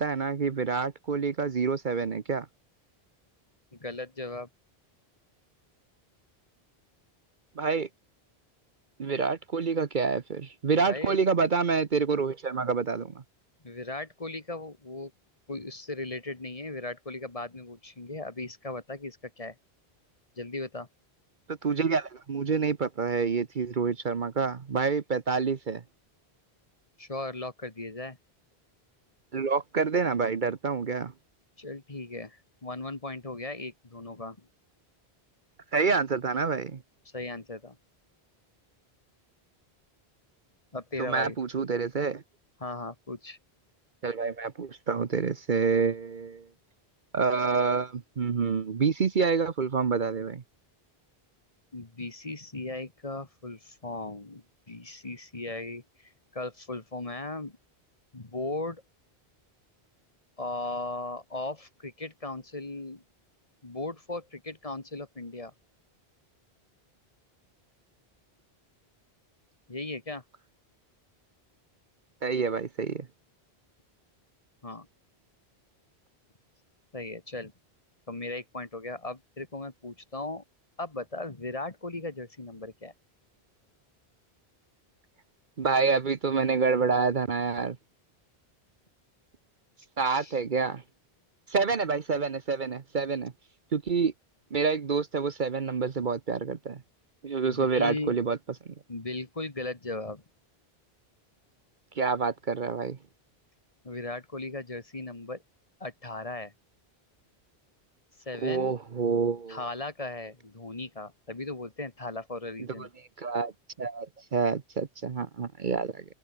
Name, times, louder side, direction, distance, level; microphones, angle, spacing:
voice 1, 0.0-2.5 7.6-7.9 9.0-13.2 21.5-25.8 29.3-31.1 35.7-36.8 41.0-42.2 44.0-46.5 47.1-50.4 72.2-73.1 85.6-87.8 90.0-90.8 91.5-93.3 93.7-94.1 94.5-96.8 97.2-98.4 102.0-103.0 108.4-109.6 112.8-112.9 113.2-113.5 113.8-116.0, right 5 dB, 50° right, 1.1 m, -27 dB
voice 2, 3.7-4.5 10.7-11.2 13.6-15.1 15.5-19.6 20.4-20.9 27.0-28.2 31.6-34.5 37.1-37.8 40.7-41.4 42.6-43.4 51.7-57.6 58.1-58.8 60.4-63.0 63.6-65.5 69.7-70.2 74.6-74.9 76.9-77.5 78.1-80.4 80.8-82.9 90.1-90.3 97.5-98.1 98.9-100.2 103.8-105.4 105.8-106.5 108.3-108.8 109.5-112.9, left 2 dB, 35° left, 1.9 m, -37 dB
omnidirectional pair, 1.1 m